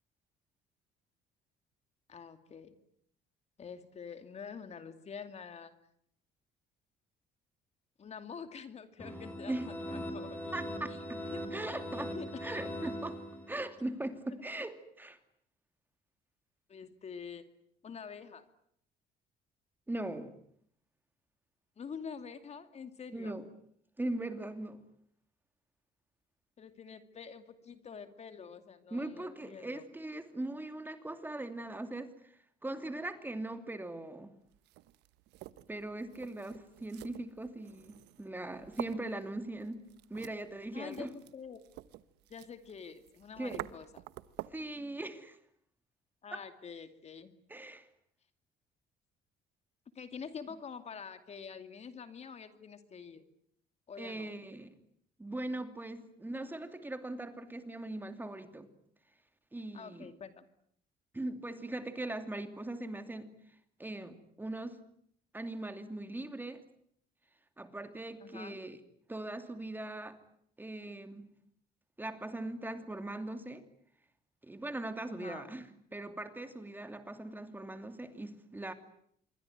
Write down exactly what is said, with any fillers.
Ah, ok. Este, no es una luciérnaga, una mosca, no creo que sea fantasmagórico. No es. Este, una abeja. No, No es una abeja, en serio, no, en verdad no. pero tiene pe- un poquito de pelo, o sea, Muy no, no porque es entiendo. que es muy una cosa de nada, o sea, es, considera que no, pero, pero es que los científicos y la, siempre la anuncian. Mira, ya te dije Ah, algo. ya sé, ya sé que es una ¿Qué? mariposa. Sí. Ah, ok, ok. Ok, ¿tienes tiempo como para que adivines la mía o ya te tienes que ir? O ya no. Eh, bueno, pues no solo te quiero contar porque es mi animal favorito. Ah, ok, Y cuéntame. pues fíjate que las mariposas se me hacen eh, unos animales muy libres, aparte de Ajá. que toda su vida eh, la pasan transformándose, y bueno, no toda su vida, Ajá. ¿va? Pero parte de su vida la pasan transformándose y la,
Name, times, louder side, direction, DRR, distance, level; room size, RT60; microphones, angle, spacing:
voice 1, 2.1-2.7 3.6-5.7 8.0-10.7 11.3-11.4 12.0-12.4 16.7-17.5 17.8-18.5 21.8-23.4 26.6-29.8 40.7-41.6 42.3-43.9 46.2-47.3 49.9-53.2 53.9-54.3 59.7-60.4 68.2-68.6 75.0-75.5, left 6 dB, 40° left, 9 dB, 2.6 m, -46 dB
sound 1, 9.0-13.7, equal, 10° left, 7.0 m, -41 dB
voice 2, 10.5-11.2 11.5-12.1 12.4-13.2 13.5-15.2 19.9-20.3 23.1-23.5 24.0-24.8 28.9-32.1 32.6-34.3 35.7-39.8 40.1-41.1 43.4-43.7 44.5-45.4 46.3-46.4 47.5-47.9 54.0-54.7 55.2-58.7 59.5-60.1 61.1-63.4 63.8-64.8 65.3-66.6 67.6-68.8 69.1-70.2 70.6-71.3 72.0-73.6 74.4-78.7, right 2 dB, 10° right, 9 dB, 2.7 m, -40 dB
sound 2, 34.5-44.7, right 16 dB, 90° right, 1.2 m, -49 dB
27.0 x 23.5 x 9.3 m, 0.67 s
cardioid pair, 110°, 17 cm